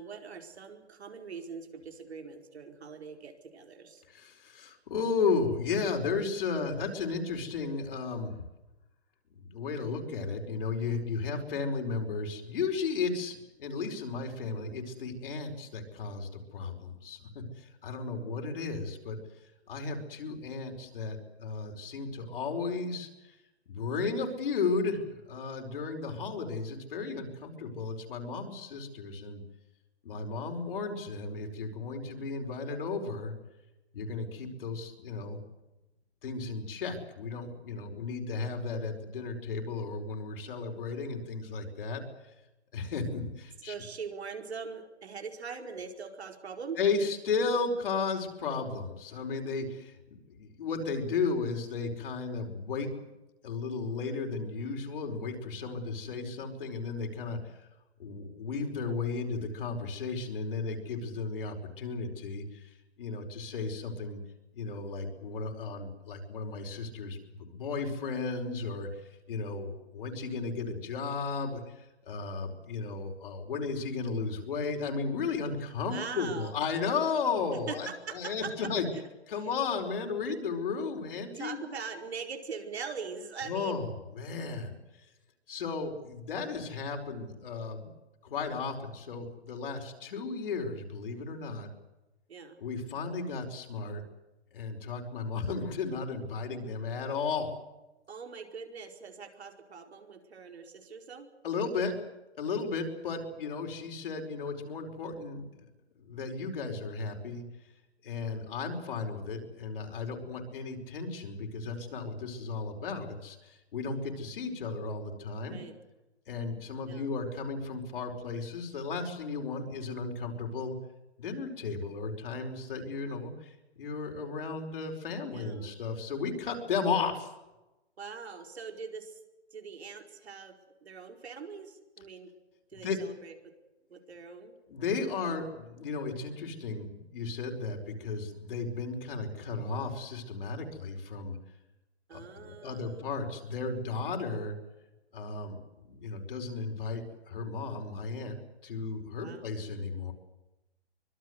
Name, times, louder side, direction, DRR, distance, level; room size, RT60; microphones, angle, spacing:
voice 1, 0.0-4.0 43.6-46.8 75.9-76.5 77.7-78.5 79.3-79.5 81.4-83.8 92.3-92.6 98.1-101.3 115.4-115.8 116.8-117.1 125.3-125.7 128.0-129.2 129.5-130.5 130.8-132.3 132.7-133.4 133.9-134.6 135.1-135.4 142.1-143.2 144.0-144.4 149.2-149.5, right 5 dB, 70° right, 4 dB, 4.8 m, -42 dB
voice 2, 4.1-8.3 9.4-19.2 19.7-23.3 23.7-25.0 25.3-29.4 30.0-33.3 33.9-35.4 36.2-42.0 42.7-43.7 46.8-49.9 50.3-52.9 53.4-57.5 58.0-62.7 63.0-64.2 64.5-68.9 69.3-78.9 79.3-81.6 83.4-83.9 84.1-84.8 85.5-87.9 88.2-91.7 92.6-94.0 94.5-97.5 101.4-101.9 102.4-105.4 106.0-107.4 108.0-115.6 116.3-120.7 121.2-123.3 123.8-127.3 132.8-133.0 134.7-141.4 142.1-144.6 145.1-148.4 148.6-150.1, left 4 dB, 55° left, 3 dB, 5.0 m, -34 dB
25.0 x 21.5 x 8.1 m, 1.0 s
hypercardioid pair, 155°, 34 cm